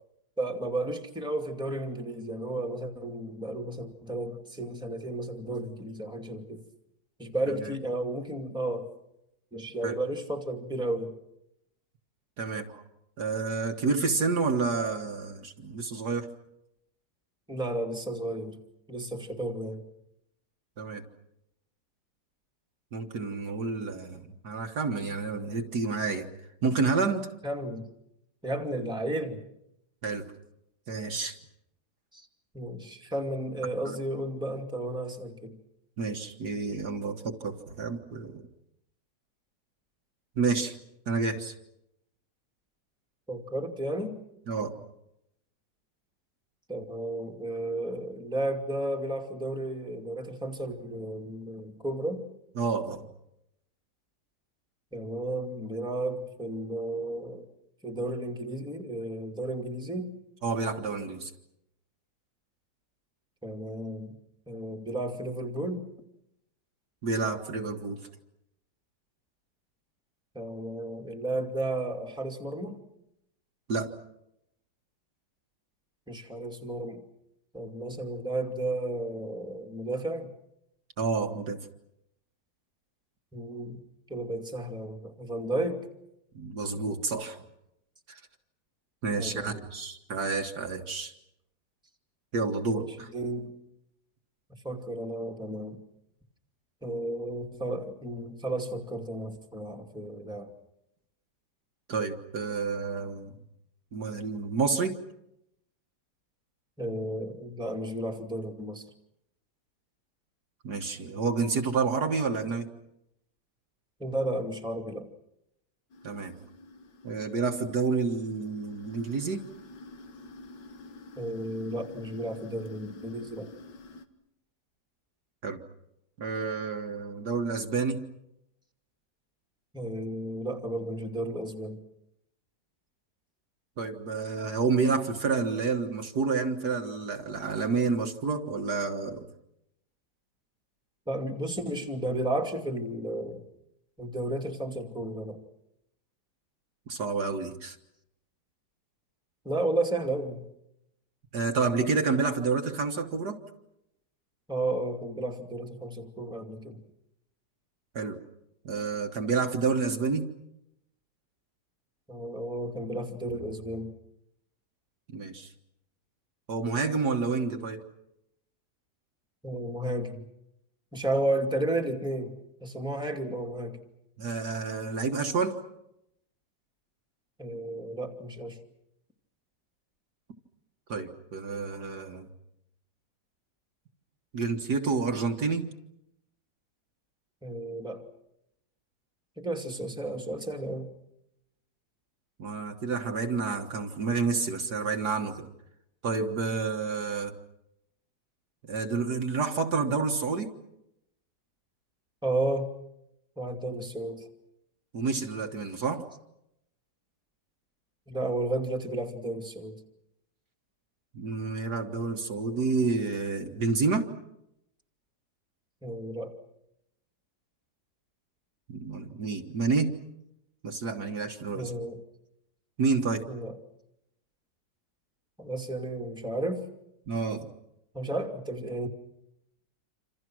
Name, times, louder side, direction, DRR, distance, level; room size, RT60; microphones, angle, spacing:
voice 1, 0.4-6.6 7.2-8.9 9.5-11.2 17.5-18.6 18.9-19.8 27.4-27.8 28.4-29.5 32.1-32.3 32.5-35.6 43.3-44.2 46.7-52.2 54.9-57.5 57.8-60.1 63.4-64.2 64.5-65.9 70.3-72.8 76.1-77.0 77.5-80.3 83.3-83.8 84.1-85.9 89.2-89.7 92.6-93.5 94.6-95.8 96.8-100.5 106.8-108.8 114.0-115.1 121.2-123.5 129.7-131.8 141.1-143.4 144.0-145.4 149.4-150.5 154.5-156.8 162.1-163.9 169.4-170.3 170.9-172.3 172.6-173.8 177.4-178.6 187.4-188.0 189.4-190.9 202.2-202.7 203.4-204.3 208.1-209.8 215.8-216.3 221.5-222.0 223.3-223.6 225.4-226.7 227.9-228.9, right 1 dB, ahead, 1 dB, 2.4 m, -33 dB
voice 2, 12.4-12.8 13.2-16.3 20.8-21.0 22.9-26.3 26.6-27.3 30.0-30.3 30.9-31.4 33.9-34.0 36.0-38.4 40.4-40.8 41.1-41.5 44.5-44.7 52.6-53.1 60.4-61.3 67.0-68.0 73.7-73.9 81.0-81.6 86.3-87.4 88.1-88.2 89.0-91.1 92.3-93.1 101.9-103.4 103.9-105.0 110.6-112.7 116.0-116.3 117.0-119.5 125.4-125.6 126.2-128.0 133.8-139.3 146.9-147.8 151.3-153.4 158.0-158.2 158.6-160.3 165.1-165.5 166.5-167.8 174.2-175.6 180.9-182.3 184.3-185.7 192.4-195.5 196.0-197.3 198.6-200.5 204.9-206.1 211.1-214.1 218.7-219.9 220.6-221.7 222.8-223.2 227.1-227.5, right 4 dB, 60° right, 3 dB, 2.1 m, -29 dB
sound 1, 115.9-124.0, left 2 dB, 70° left, 2.1 m, -49 dB
28.0 x 27.0 x 6.3 m, 0.84 s
omnidirectional pair, 1.9 m